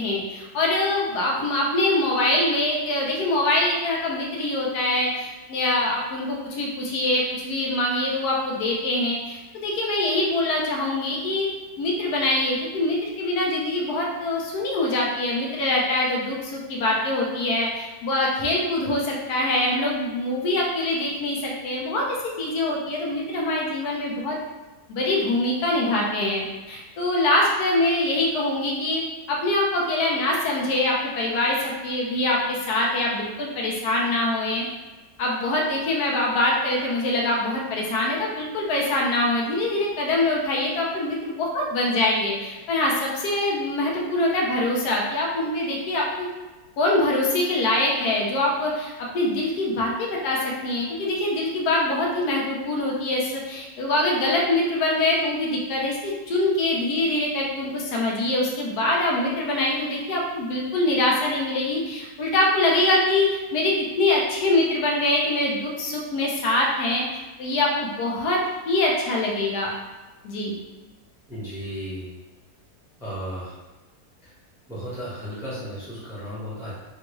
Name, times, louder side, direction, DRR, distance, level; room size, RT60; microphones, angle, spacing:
voice 1, 0.0-11.5 11.8-24.4 24.9-29.0 29.3-34.7 35.2-46.3 46.8-67.0 67.4-68.4 68.7-69.7 70.2-70.5, left 2 dB, 80° left, -2 dB, 1.2 m, -24 dB
voice 2, 71.3-72.2 73.0-73.5 74.7-76.7, equal, ahead, -9 dB, 0.6 m, -34 dB
3.5 x 2.3 x 3.0 m, 1.2 s
omnidirectional pair, 1.7 m